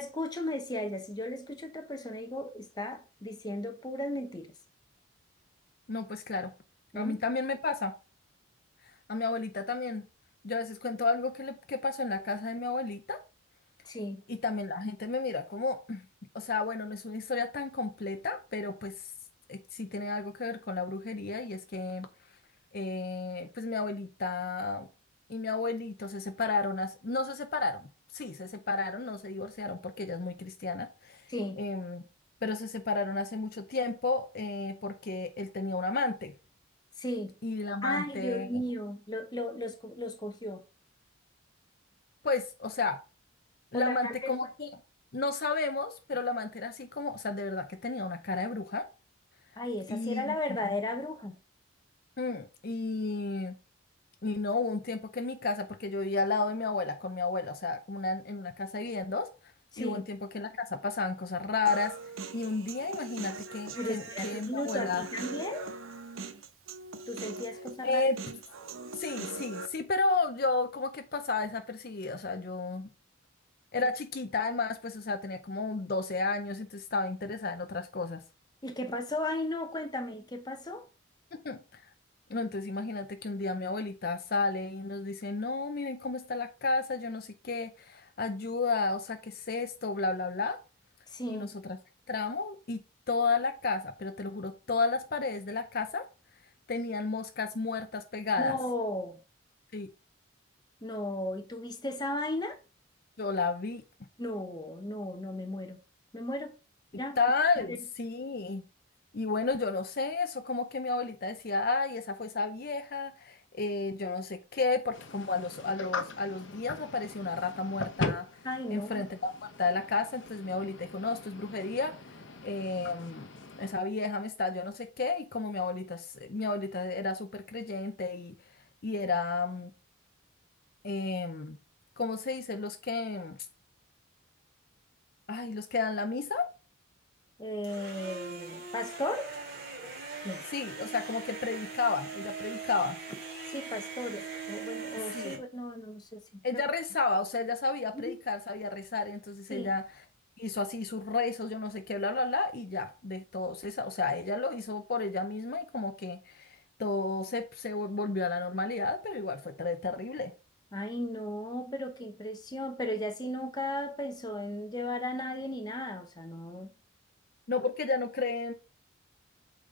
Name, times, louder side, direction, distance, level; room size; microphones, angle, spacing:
voice 1, 0.0-4.5 6.9-7.2 13.8-14.2 31.3-31.6 37.0-37.3 37.8-40.6 43.7-44.3 49.6-51.3 59.7-60.0 63.8-65.7 67.1-68.0 78.6-80.9 91.1-91.5 98.4-99.2 100.8-102.6 104.2-105.8 106.1-106.5 106.9-107.2 107.7-107.8 118.4-119.1 137.4-139.3 140.2-140.5 143.5-146.2 146.5-146.6 148.0-148.1 149.5-149.7 160.7-166.7, left 1 dB, 20° left, 0.9 m, -35 dB
voice 2, 5.9-6.5 6.9-7.9 9.1-10.1 10.4-13.2 14.3-16.1 16.3-18.9 19.5-22.1 22.7-24.9 25.3-27.9 28.1-31.2 31.6-32.0 32.4-36.3 37.4-38.6 42.2-43.0 43.7-44.7 45.1-48.9 49.9-50.3 52.2-53.5 54.2-59.3 59.8-61.9 62.3-65.1 67.8-68.2 69.0-72.9 73.7-78.2 81.3-81.8 82.3-90.6 91.3-91.8 92.1-92.8 93.1-96.1 96.7-98.6 99.7-99.9 103.2-103.8 107.2-108.6 109.1-118.3 118.7-119.3 119.6-121.9 122.4-123.3 123.6-128.3 128.8-129.7 130.8-131.6 132.0-133.4 135.3-136.5 140.5-143.0 145.1-145.4 146.4-149.8 150.4-160.3 167.5-168.5, left 3 dB, 50° left, 0.6 m, -32 dB
Human voice, 61.7-69.7, right 3 dB, 85° right, 0.8 m, -41 dB
sound 1, 114.9-123.7, left 3 dB, 65° left, 1.0 m, -40 dB
sound 2, 137.6-145.4, right 4 dB, 50° right, 2.3 m, -41 dB
8.1 x 4.2 x 3.7 m
head